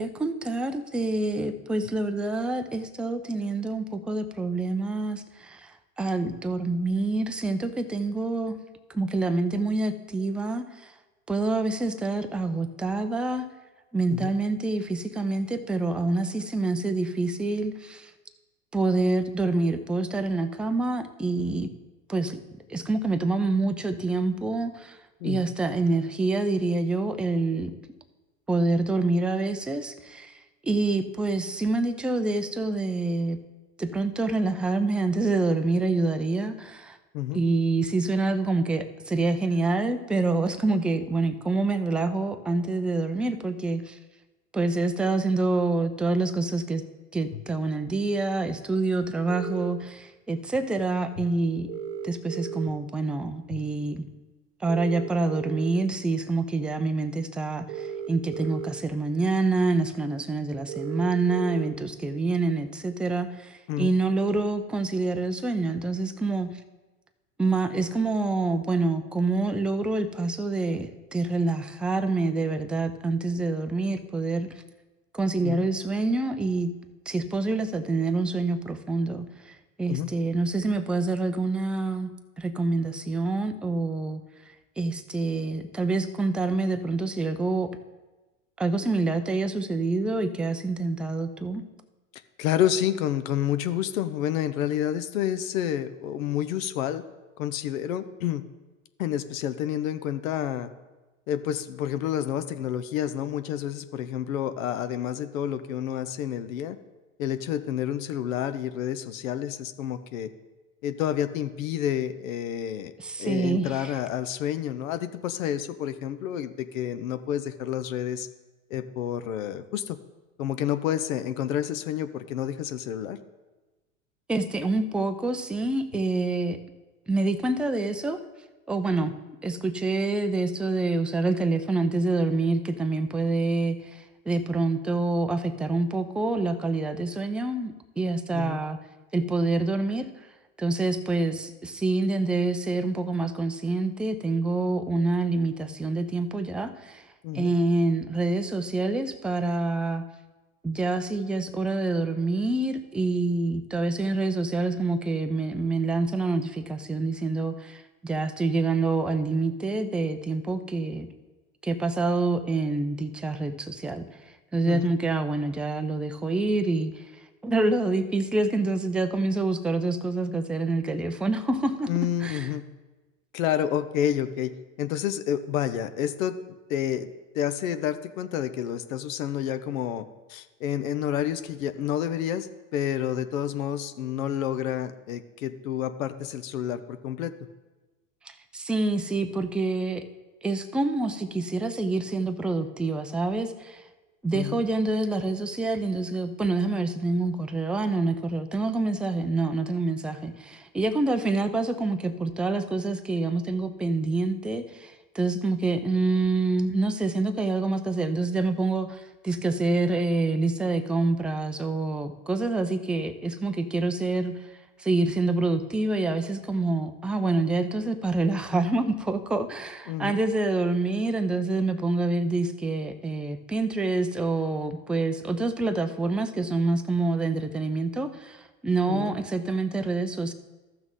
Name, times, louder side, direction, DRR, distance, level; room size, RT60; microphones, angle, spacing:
voice 1, 0.0-8.6 8.9-10.9 11.3-13.5 13.9-18.1 18.7-21.7 22.1-22.4 22.7-25.0 25.2-27.7 28.5-30.3 30.6-33.4 33.8-37.0 37.3-44.0 44.5-46.8 47.1-51.7 52.0-54.1 54.6-66.5 67.4-74.5 75.1-76.7 77.1-82.1 82.4-84.2 84.8-87.7 88.6-91.6 113.0-113.9 124.3-126.6 127.1-128.2 128.7-129.1 129.4-138.8 139.1-140.1 140.6-147.0 147.3-150.0 150.6-161.1 161.6-164.1 164.5-167.0 167.4-171.9 172.2-172.5 188.3-190.0 190.4-193.8 194.2-214.3 214.8-230.3, right 3 dB, 5° right, 8 dB, 0.3 m, -27 dB
sound 1, 49.3-49.7 51.7-52.7 54.7-55.7 57.7-58.7 60.7-61.7, right 8 dB, 50° right, 0.7 m, -34 dB
voice 2, 92.4-97.0 97.4-98.4 99.0-100.7 101.3-106.8 107.2-110.3 110.8-112.9 113.2-118.3 118.7-120.0 120.4-123.2 138.3-138.6 147.2-147.5 164.7-164.9 171.9-172.6 173.3-176.4 176.7-177.1 177.3-187.3 194.3-194.6 219.9-220.2 228.9-229.2, left 10 dB, 70° left, 11 dB, 0.8 m, -29 dB
14.5 x 6.0 x 3.8 m, 1.2 s
hypercardioid pair, 105°, 41 cm